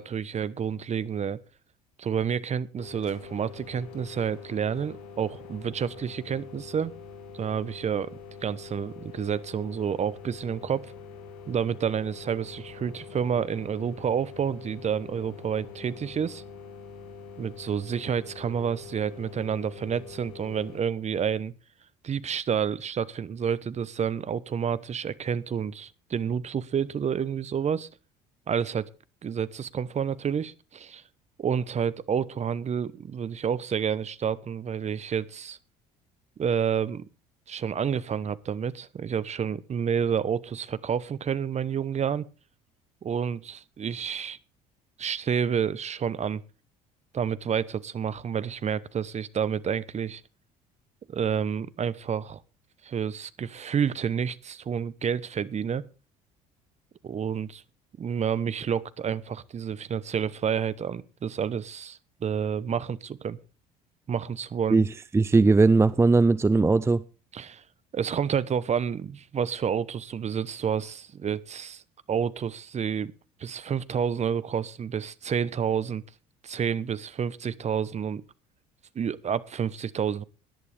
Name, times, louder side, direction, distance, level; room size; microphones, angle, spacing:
voice 1, 0.0-1.4 2.0-6.9 7.4-10.9 11.5-16.4 17.4-21.5 22.0-27.9 28.5-28.9 29.2-31.0 31.4-35.6 36.4-37.1 37.5-42.3 43.0-44.4 45.0-46.4 47.1-50.2 51.1-52.4 52.8-55.8 57.0-57.6 58.0-63.4 64.1-64.8 67.3-67.6 67.9-71.8 72.1-73.1 73.4-76.0 76.4-78.2 78.9-80.2, right 7 dB, 35° right, 1.0 m, -29 dB
sound 1, 2.8-20.8, left 5 dB, 75° left, 2.7 m, -45 dB
voice 2, 65.1-67.0, right 3 dB, 15° right, 0.5 m, -19 dB
18.0 x 11.0 x 3.4 m
hypercardioid pair, 65°, 20 cm